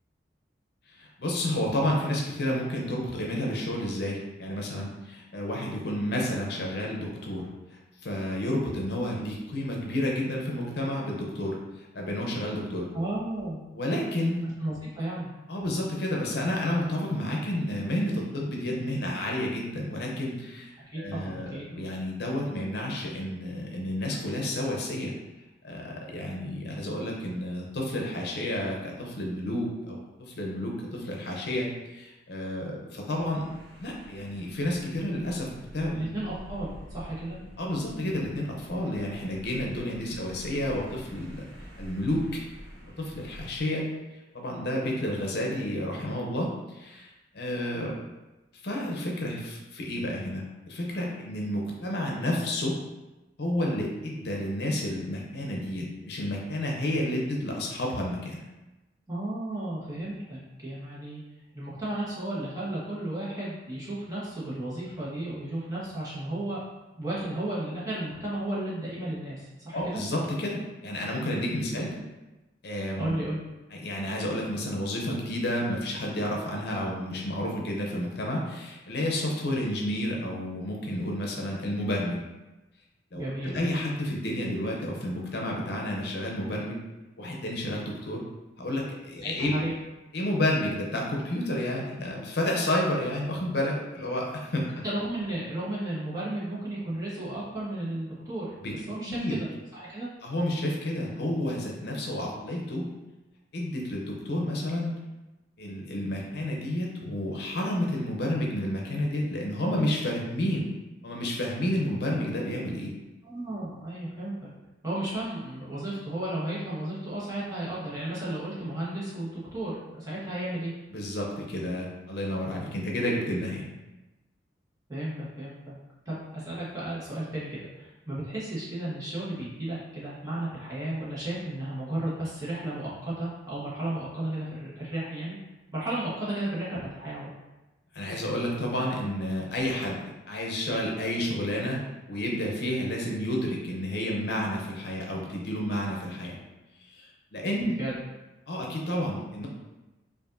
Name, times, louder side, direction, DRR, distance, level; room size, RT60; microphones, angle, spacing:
voice 1, 0.9-12.9 13.7-14.4 15.5-25.1 25.6-33.5 33.8-36.0 37.6-41.5 41.8-42.4 43.0-43.9 44.3-48.1 48.6-52.7 53.4-58.4 69.7-71.9 72.6-73.2 73.7-82.2 83.1-86.8 87.2-88.2 88.6-89.5 90.1-94.7 98.6-98.7 99.1-99.4 100.2-102.9 103.5-105.0 105.6-110.7 111.0-112.9 120.9-123.7 137.9-140.0 140.3-141.8 142.1-146.4 146.8-147.7 148.5-149.5, left 1 dB, 60° left, -1 dB, 0.7 m, -30 dB
voice 2, 12.9-13.6 14.6-15.3 20.9-21.7 35.9-37.4 59.1-61.2 61.5-66.6 66.9-70.0 71.7-71.9 73.0-73.4 83.1-83.7 89.2-89.7 94.8-98.5 98.9-100.1 113.2-114.5 114.8-120.7 124.9-125.7 126.0-135.4 135.7-137.3 147.8-147.9, right 1 dB, 20° right, -8 dB, 1.2 m, -34 dB
sound 1, 33.1-43.6, equal, 70° right, 1.3 m, -47 dB
4.9 x 2.5 x 2.6 m, 1.1 s
head